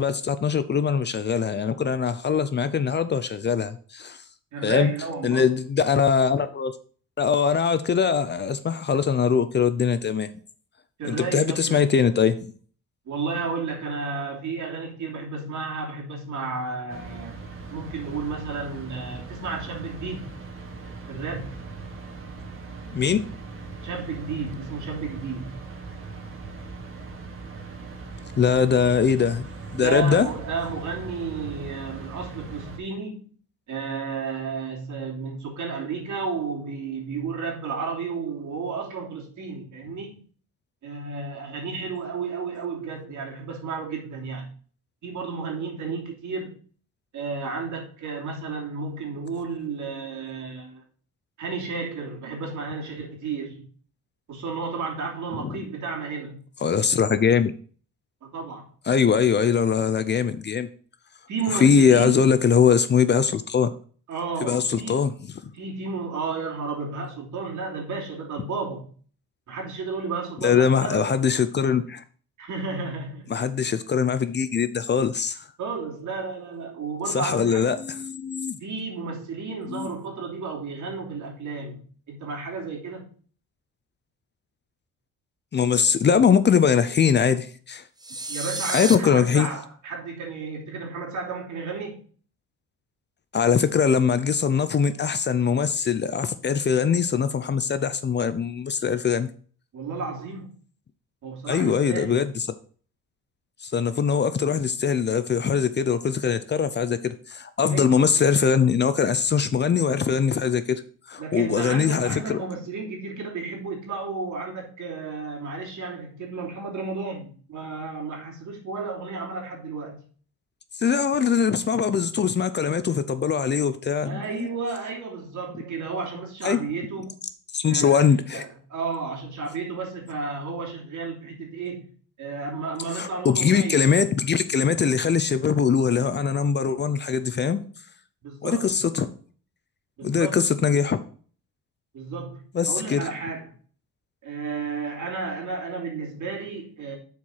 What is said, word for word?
بس الساعه اتناشر كل يوم انا مشغلها، يعني ممكن انا اخلص معاك النهارده واشغلها. يعني فاهم؟ رايق أوي لان والله. ده انا انا خلاص، انا أه، أنا اقعد كده اسمعها خلاص، انا هروق كده والدنيا تمام. في انت الرايق بتحب ده تسمع ايه بجد. تاني طيب؟ والله هقول لك انا في اغاني كتير بحب اسمعها. بحب اسمع آه، ممكن نقول مثلا آه، بتسمع عن شاب جديد في الراب. مين؟ شاب جديد اسمه شاب جديد. لا ده ايه ده ده راب ده ده؟ م- ده مغني آه، من اصل فلسطيني. آه، س- من سكان امريكا وبيقول راب بالعربي وهو اصلا فلسطيني فاهمني. آه، اغانيه حلوه قوي قوي قوي بجد يعني بحب اسمع له جدا يعني. في برضه مغنيين تانيين كتير. آه، عندك آه، مثلا ممكن نقول آه، هاني شاكر. بحب اسمع هاني شاكر كتير. خصوصا ان هو طبعا انت عارف ان هو النقيب بتاعنا هنا. هو الصراحه جامد. فطبعا ايوه ايوه ايوه، لا لا لا، جامد جامد. في وفي عايز اقول ممثلين. لك اللي هو اسمه ايه، بقى سلطان. في بقى اه في سلطان. في في م... اه يا نهار ابيض بهاء سلطان. لا ده الباشا ده ده البابا. محدش يقدر يقول لي بهاء ده سلطان ده لا ما بهاء. حدش يتقارن. ما حدش يتقارن معاه في الجيل الجديد ده خالص. خالص. لا لا لا لا. وبرضه صح على ولا فكره لا؟ في ممثلين ظهروا الفتره دي بقوا بيغنوا في الافلام. انت مع حاجه زي كده؟ ممثل، لا ما هو ممكن يبقى ناجحين عادي. يا باشا عندك عادي ممكن يبقى محمد ناجحين. سعد. حد كان يفتكر ان محمد سعد ده ممكن يغني؟ على فكرة لما جه صنفوا من أحسن ممثل عرف عرف يغني، صنفوا محمد سعد أحسن ممثل عرف يغني. والله العظيم. هو بصراحه أيوه أيوه، ده يستاهل. بجد ص- صنفوه إن هو أكتر واحد يستاهل في حاجة زي كده، والكل كان يتكرر في حاجة زي كده. أفضل ايوه. ممثل عرف يغني، إن هو كان أساسا مش مغني وعرف يغني في حاجة زي كده. لكن لا وأغانيه عندك على عندك فكرة. ممثلين كتير كده بيحبوا يطلعوا. عندك آه، معلش يعني في الكلمه محمد رمضان ما ما حسيتوش في ولا اغنيه عملها لحد دلوقتي. بس لا هو اللي بيسمعوا بقى بالظبط، بيسمعوا كلماته فيطبلوا عليه وبتاع. ايوه ايوه بالظبط كده. هو عشان بس أي شعبيته. مش اه. وان. آه، عشان شعبيته بس فهو شغال في حته ايه. آه، اما اما نطلع نقول وبتجيب اغنيه. الكلمات، بتجيب الكلمات اللي يخلي الشباب يقولوها، اللي هو أنا نمبر وان، الحاجات دي فاهم. ودي بالظبط كده. قصته. ودي بالظبط قصة نجاحه. بالظبط. بس هقول لك على كده. حاجه. آه، انا انا انا بالنسبه لي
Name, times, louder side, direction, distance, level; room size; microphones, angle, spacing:
voice 1, 0.0-4.2 4.6-4.9 5.2-6.7 7.2-10.3 11.1-12.4 22.9-23.2 28.4-29.5 29.7-30.3 55.4-55.6 56.6-57.5 58.9-60.7 61.5-63.7 64.4-65.1 70.4-72.0 73.3-75.4 77.1-78.6 79.7-79.9 85.5-87.8 88.7-89.5 93.3-99.3 101.5-102.3 103.6-110.8 111.1-112.4 120.8-124.5 126.4-126.6 127.5-128.4 132.9-137.6 138.4-139.1 140.0-141.0 142.5-143.1, left 6 dB, 35° left, 0.6 m, -22 dB
voice 2, 4.5-5.4 11.0-12.0 13.0-17.4 17.7-20.4 21.1-21.6 23.8-25.6 29.7-33.3 33.7-40.2 40.8-44.5 45.0-46.5 47.1-50.8 51.4-53.7 54.3-56.4 58.3-58.7 61.3-62.3 64.1-65.1 65.5-68.9 69.5-71.1 72.4-73.3 75.6-77.7 78.6-81.8 82.1-83.1 88.3-92.0 99.7-100.5 101.2-102.2 107.7-107.9 111.2-120.0 124.0-127.1 127.6-131.9 132.2-133.8 138.2-138.7 140.0-140.4 141.9-143.5 144.2-147.0, right 4 dB, 65° right, 3.1 m, -32 dB
sound 1, 16.9-32.8, right 4 dB, 40° right, 2.0 m, -39 dB
sound 2, 88.0-89.0, right 2 dB, 10° right, 0.7 m, -30 dB
7.0 x 4.7 x 5.6 m
cardioid pair, 110°, 32 cm